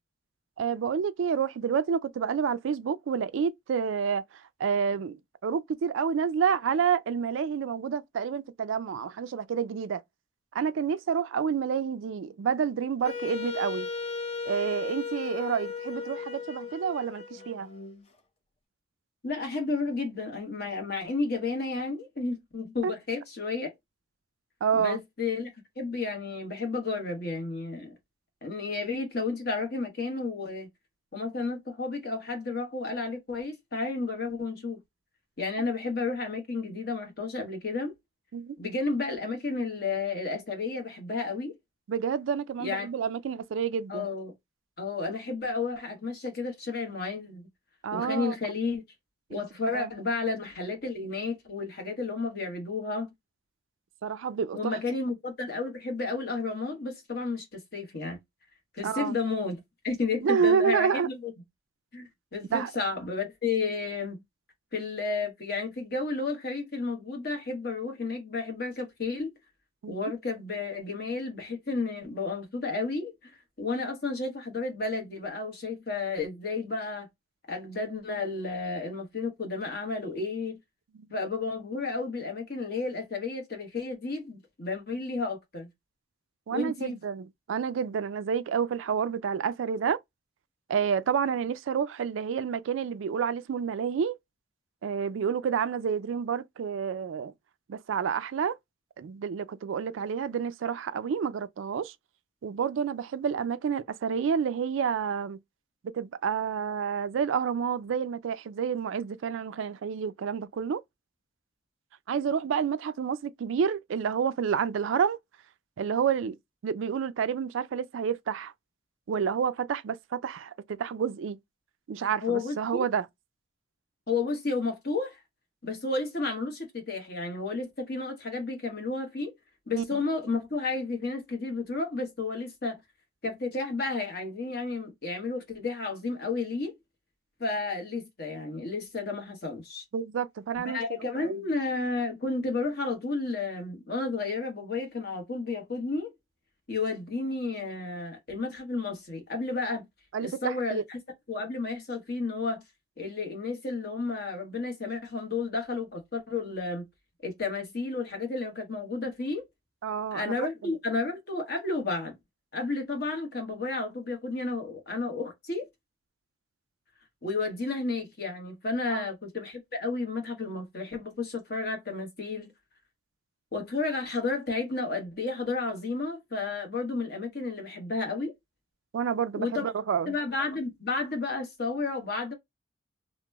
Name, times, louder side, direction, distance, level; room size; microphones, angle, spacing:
voice 1, 0.6-4.2 4.6-10.0 10.5-13.9 14.5-17.7 22.8-22.9 24.6-25.0 38.3-38.6 41.9-44.1 47.8-48.4 49.3-49.4 49.7-49.9 54.0-54.8 58.8-59.2 60.2-61.1 62.5-62.7 69.8-70.0 80.9-81.1 86.5-90.0 90.7-94.1 94.8-97.3 97.7-98.6 99.0-101.9 102.4-105.4 105.8-110.8 112.1-115.2 115.8-116.4 116.6-118.5 119.1-121.4 121.9-123.1 129.7-130.0 139.9-140.8 141.2-141.3 150.1-150.8 159.8-160.7 168.9-169.1 178.9-180.2, right 7 dB, 80° right, 0.3 m, -29 dB
Wind instrument woodwind instrument, 13.0-18.0, left 5 dB, 30° left, 0.5 m, -36 dB
voice 2, 19.2-23.7 24.7-25.5 25.8-27.9 28.4-30.7 31.1-34.8 35.4-37.9 38.6-41.5 42.6-42.9 43.9-44.3 44.8-47.5 47.9-48.8 49.3-53.1 54.5-58.2 58.7-59.6 59.8-61.3 61.9-64.2 64.7-69.3 69.9-73.3 73.6-77.1 77.5-80.6 81.1-85.7 86.5-87.0 122.2-122.9 124.1-125.2 125.6-129.3 129.7-132.8 133.2-136.7 137.4-139.8 140.6-146.1 146.7-149.9 150.2-151.0 151.3-152.6 153.0-156.8 157.2-159.4 160.1-162.1 162.5-165.7 167.2-172.5 173.5-178.3 179.3-179.7 180.1-182.3, left 3 dB, 50° left, 1.1 m, -32 dB
3.0 x 2.0 x 3.4 m
head